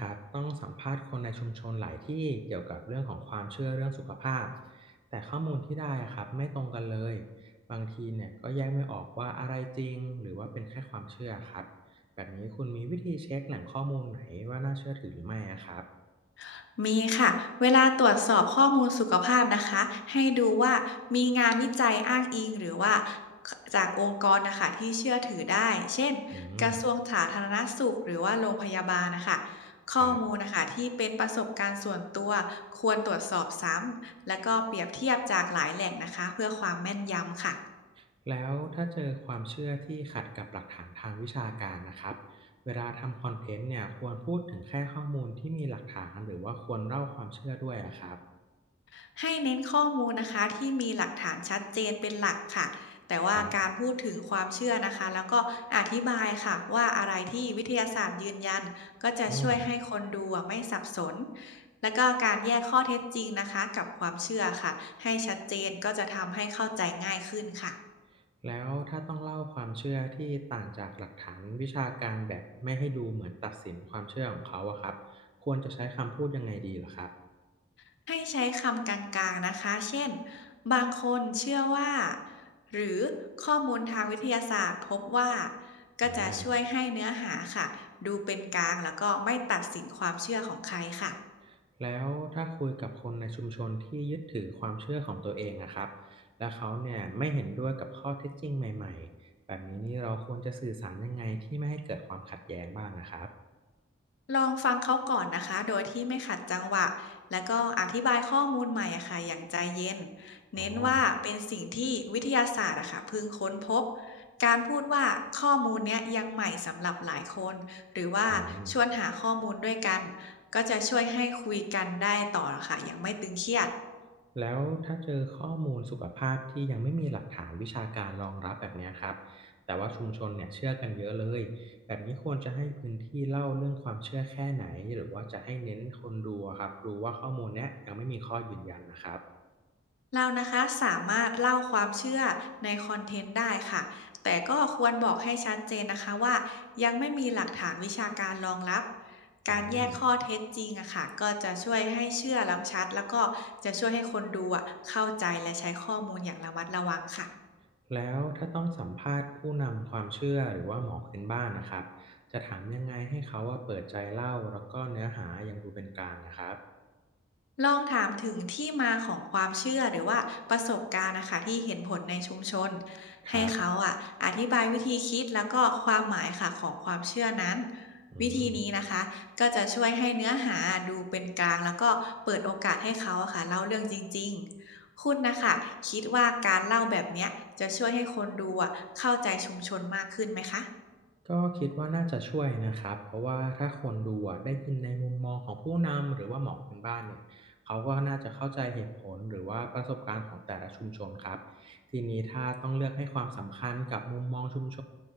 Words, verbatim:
ครับต้องสัมภาษณ์คนในชุมชนหลายที่เกี่ยวกับเรื่องของความเชื่อเรื่องสุขภาพแต่ข้อมูลที่ได้อะครับไม่ตรงกันเลยบางทีเนี่ยก็แยกไม่ออกว่าอะไรจริงหรือว่าเป็นแค่ความเชื่อครับแบบนี้คุณมีวิธีเช็คแหล่งข้อมูลไหนว่าน่าเชื่อถือหรือไม่อะครับมีค่ะเวลาตรวจสอบข้อมูลสุขภาพนะคะให้ดูว่ามีงานวิจัยอ้างอิงหรือว่าจากองค์กรนะคะที่เชื่อถือได้เช่นอืกมระทรวงสาธารณสุขหรือว่าโรงพยาบาลนะคะข้อมูลครับนะคะที่เป็นประสบการณ์ส่วนตัวควรตรวจสอบซ้ำและก็เปรียบเทียบจากหลายแหล่งนะคะเพื่อความแม่นยำค่ะ แล้วถ้าเจอความเชื่อที่ขัดกับหลักฐานทางวิชาการนะครับเวลาทำคอนเทนต์เนี่ยควรพูดถึงแค่ข้อมูลที่มีหลักฐานหรือว่าควรเล่าความเชื่อด้วยอะครับให้เน้นข้อมูลนะคะที่มีหลักฐานชัดเจนเป็นหลักค่ะแต่ว่าการครับพูดถึงความเชื่อนะคะแล้วก็อธิบายค่ะว่าอะไรที่วิทยาศาสตร์ยืนยันก็จะอืม ช่วยให้คนดูอะไม่สับสนแล้วก็การแยกข้อเท็จจริงนะคะกับความเชื่อค่ะให้ชัดเจนก็จะทำให้เข้าใจง่ายขึ้นค่ะ แล้วถ้าต้องเล่าความเชื่อที่ต่างจากหลักฐานวิชาการแบบไม่ให้ดูเหมือนตัดสินความเชื่อของเขาอะครับควรจะใช้คำพูดยังไงดีเหรอครับให้ใช้คำกลางๆนะคะ เช่น บางคนเชื่อว่า หรือข้อมูลทางวิทยาศาสตร์พบว่า ก็จะอาช่วยให้เนื้อหาค่ะ ดูเป็นกลางแล้วก็ไม่ตัดสินความเชื่อของใครค่ะ แล้วถ้าคุยกับคนในชุมชนที่ยึดถือความเชื่อของตัวเองนะครับแล้วเขาเนี่ยไม่เห็นด้วยกับข้อเท็จจริงใหม่ๆแบบนี้นี่เราควรจะสื่อสารยังไงที่ไม่ให้เกิดความขัดแย้งบ้างนะครับลองฟังเขาก่อนนะคะ โดยที่ไม่ขัดจังหวะ แล้วก็อธิบายข้อมูลใหม่อะค่ะอย่างใจเย็น อ๋อเน้นว่าเป็นสิ่งที่วิทยาศาสตร์อะค่ะเพิ่งค้นพบ การพูดว่าข้อมูลเนี้ยยังใหม่สำหรับหลายคน หรือว่าอืชวนม หาข้อมูลด้วยกัน ก็จะช่วยให้คุยกันได้ต่อค่ะอย่างไม่ตึงเครียด แล้วถ้าเจอข้อมูลสุขภาพที่ยังไม่มีหลักฐานวิชาการรองรับแบบเนี้ยครับแต่ว่าชุมชนเนี่ยเชื่อกันเยอะเลยแบบนี้ควรจะให้พื้นที่เล่าเรื่องความเชื่อแค่ไหนหรือว่าจะให้เน้นคนดูอะครับรู้ว่าข้อมูลเนี้ยยังไม่มีข้อยืนยันนะครับเรานะคะสามารถเล่าความเชื่อในคอนเทนต์ได้ค่ะแต่ก็ควรบอกให้ชัดเจนนะคะว่ายังไม่มีหลักฐานวิชาการรองรับอืการแยกข้อมเท็จจริงอะค่ะก็จะช่วยให้เชื่อแลำชัดแล้วก็จะช่วยให้คนดูอะเข้าใจและใช้ข้อมูลอย่างระมัดระวังค่ะ แล้วถ้าต้องสัมภาษณ์ผู้นำความเชื่อหรือว่าหมอพื้นบ้านนะครับจะถามยังไงให้เขาว่าเปิดใจเล่าแล้วก็เนื้อหายังดูเป็นกลางนะครับลองถามถึงที่มาของความเชื่อหรือว่าประสบการณ์นะคะที่เห็นผลในชุมชนให้เขาครับอ่ะอธิบายวิธีคิดแล้วก็ความหมายค่ะของความเชื่อนั้นอืวิธีนี้ม นะคะก็จะช่วยให้เนื้อหาดูเป็นกลางแล้วก็เปิดโอกาสให้เขาอะค่ะเล่าเรื่องจริงๆคุณนะคะคิดว่าการเล่าแบบเนี้ยจะช่วยให้คนดูอ่ะเข้าใจชุมชนมากขึ้นไหมคะ ก็คิดว่าน่าจะช่วยนะครับเพราะว่าถ้าคนดูอะได้ยินในมุมมองของผู้นำหรือว่าหมอพื้นบ้านเนี่ยเขาก็น่าจะเข้าใจเหตุผลหรือว่าประสบการณ์ของแต่ละชุมชนครับทีนี้ถ้าต้องเลือกให้ความสำคัญกับมุมมองชุมชน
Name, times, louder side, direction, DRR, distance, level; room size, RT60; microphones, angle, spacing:
voice 1, 0.0-11.7 12.2-15.9 26.3-26.8 29.9-30.2 38.3-48.2 53.3-53.5 59.3-59.6 68.4-77.1 86.1-86.5 91.5-91.6 91.8-99.1 99.5-103.3 110.6-111.0 118.3-118.8 124.4-139.2 149.5-150.0 157.9-166.6 173.2-173.5 178.1-178.5 191.2-204.8, right 2 dB, 25° right, 9 dB, 0.3 m, -35 dB
voice 2, 16.4-23.2 23.4-37.6 48.9-67.8 78.1-82.2 82.7-83.1 83.4-85.5 86.0-91.2 104.3-123.7 140.1-148.8 149.5-157.3 167.6-177.9 178.2-187.3 187.6-190.7, left 5 dB, 65° left, 9 dB, 0.4 m, -29 dB
6.4 x 4.7 x 3.9 m, 1.2 s
head